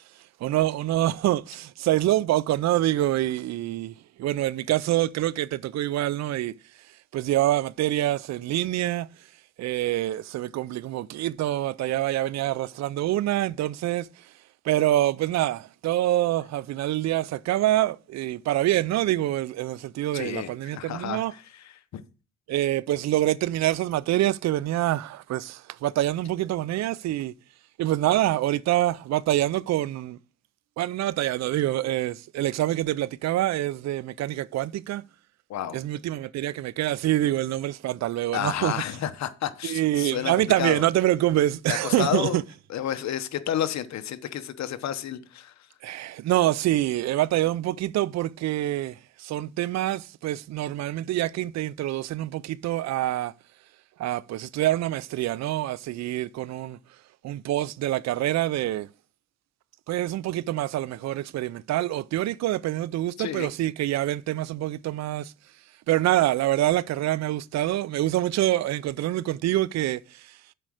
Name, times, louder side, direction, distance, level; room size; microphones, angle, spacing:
voice 1, 0.4-3.9 4.2-6.5 7.1-9.1 9.6-14.1 14.6-21.3 22.5-27.3 27.8-30.2 30.8-35.0 35.7-38.7 39.6-42.4 45.8-53.3 54.0-56.8 57.2-58.9 59.9-65.3 65.9-70.4, right 14 dB, 60° right, 0.5 m, -26 dB
voice 2, 20.1-22.0 35.5-35.8 38.3-40.8 41.7-42.4 42.7-45.5 63.2-63.5, left 10 dB, 65° left, 0.9 m, -31 dB
7.7 x 4.7 x 6.4 m
cardioid pair, 90°, 30 cm